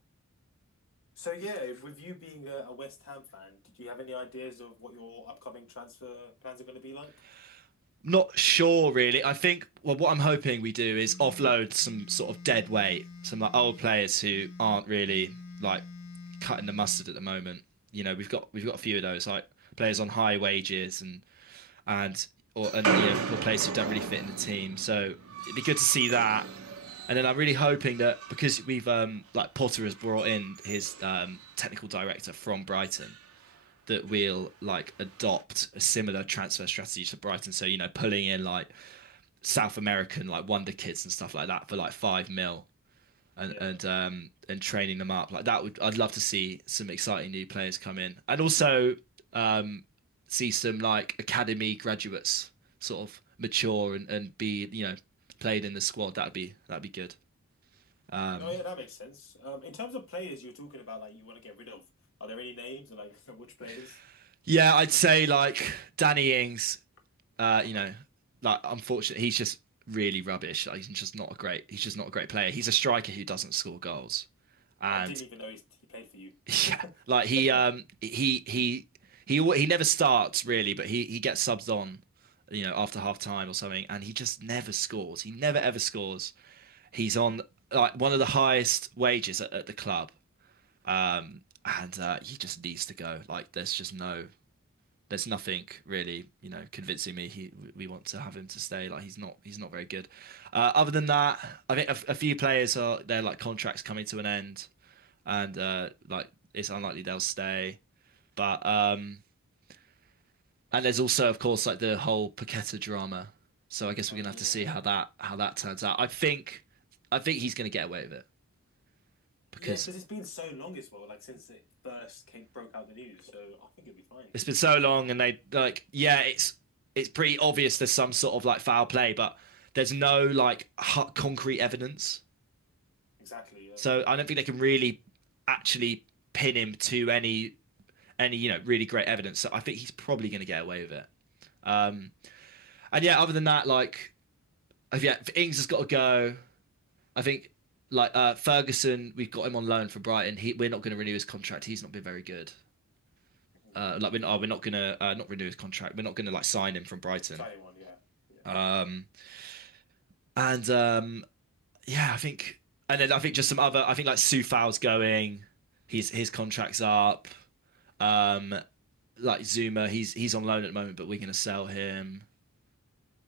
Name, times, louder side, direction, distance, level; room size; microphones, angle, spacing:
voice 1, 1.2-7.1 43.4-43.8 58.3-61.8 62.2-64.0 67.6-67.9 74.9-75.6 75.9-76.3 76.7-76.9 77.3-77.6 114.1-114.8 119.6-124.3 133.2-133.9 153.6-153.8 157.3-158.0 158.3-158.5, left 2 dB, 60° left, 1.5 m, -42 dB
voice 2, 8.0-15.3 15.6-15.8 16.4-17.6 17.9-19.4 19.8-22.3 22.6-25.2 25.4-26.4 27.1-33.1 33.9-39.1 39.4-42.6 43.4-49.0 49.3-49.8 50.3-52.5 52.8-55.0 55.4-57.1 58.1-58.5 64.5-66.8 67.4-68.0 68.4-69.6 69.9-74.2 74.8-75.1 76.5-76.8 77.1-78.8 79.3-82.0 82.5-86.6 86.9-87.4 87.7-90.1 90.8-91.4 91.6-94.3 95.1-104.7 105.3-106.3 106.5-107.7 108.4-109.2 110.7-113.3 113.7-116.6 117.1-118.2 119.6-119.9 124.3-126.5 127.0-129.3 129.7-132.2 133.8-134.9 135.5-136.0 136.3-137.5 138.2-141.0 141.6-144.1 144.9-146.4 147.2-147.4 147.9-152.4 153.7-157.4 158.4-159.7 160.4-161.2 161.9-162.5 162.9-165.4 165.9-167.4 168.0-168.6 169.2-172.2, right 6 dB, 40° right, 0.5 m, -29 dB
sound 1, 11.0-13.8 14.3-17.1, left 3 dB, 80° left, 0.9 m, -46 dB
sound 2, 22.6-27.4 27.7-28.7 29.0-29.3 29.8-31.8 32.1-32.2 32.4-32.5 32.8-33.2 34.1-34.2 35.0-35.4, right 5 dB, 80° right, 0.8 m, -35 dB
8.1 x 3.7 x 4.5 m
head